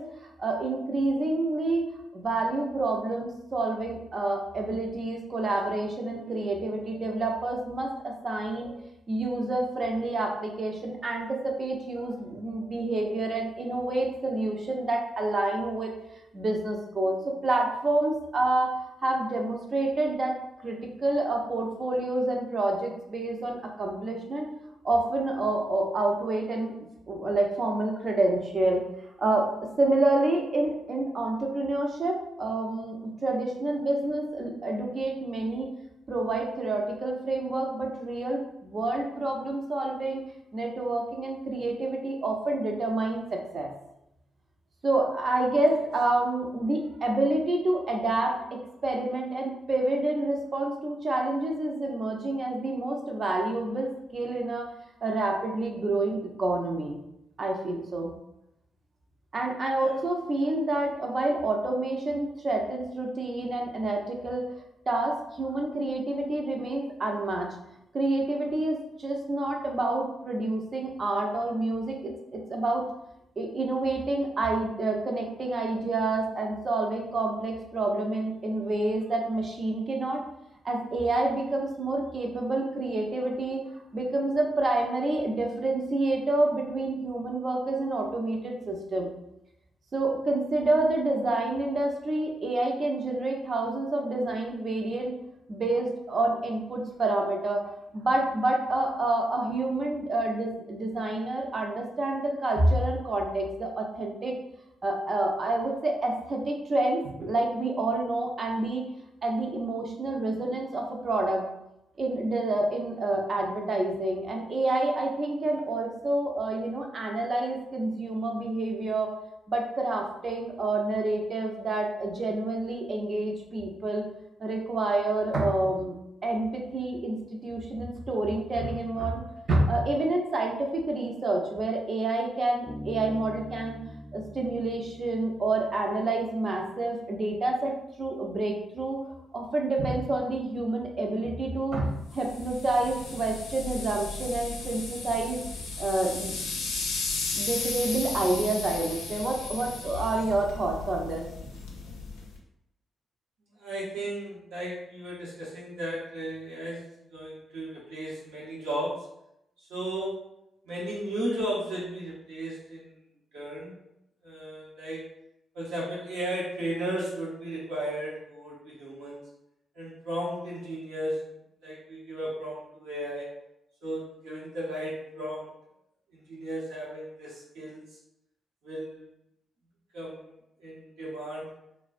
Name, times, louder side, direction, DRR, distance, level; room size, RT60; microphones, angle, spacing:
voice 1, 0.0-1.9 2.1-8.8 9.1-15.9 16.3-18.7 19.0-20.3 20.6-24.5 24.8-26.7 27.1-28.8 29.2-35.7 36.1-40.2 40.5-43.7 44.8-54.7 55.0-57.0 57.4-58.1 59.3-64.4 64.9-67.5 67.9-72.8 73.4-80.2 80.6-83.6 83.9-89.1 89.9-95.1 95.5-104.4 104.8-108.8 109.2-111.4 112.0-119.1 119.5-124.1 124.4-126.0 126.2-129.2 129.5-133.8 134.1-139.0 139.3-145.4 145.8-146.3 147.3-151.2, right 2 dB, 50° right, 1 dB, 0.5 m, -28 dB
Bass guitar, 132.7-136.2, equal, 10° left, 0.4 m, -43 dB
sound 1, 142.1-152.4, left 3 dB, 85° left, 0.3 m, -35 dB
voice 2, 153.6-156.8 157.1-159.0 159.7-160.1 160.6-162.9 163.3-163.8 164.2-165.0 165.5-169.2 169.7-171.2 171.6-173.3 173.8-175.5 176.1-177.8 178.6-179.0 179.9-180.3 180.6-181.5, right 1 dB, 85° right, -6 dB, 0.8 m, -35 dB
2.3 x 2.1 x 2.4 m, 0.84 s
hypercardioid pair, 40°, 0 cm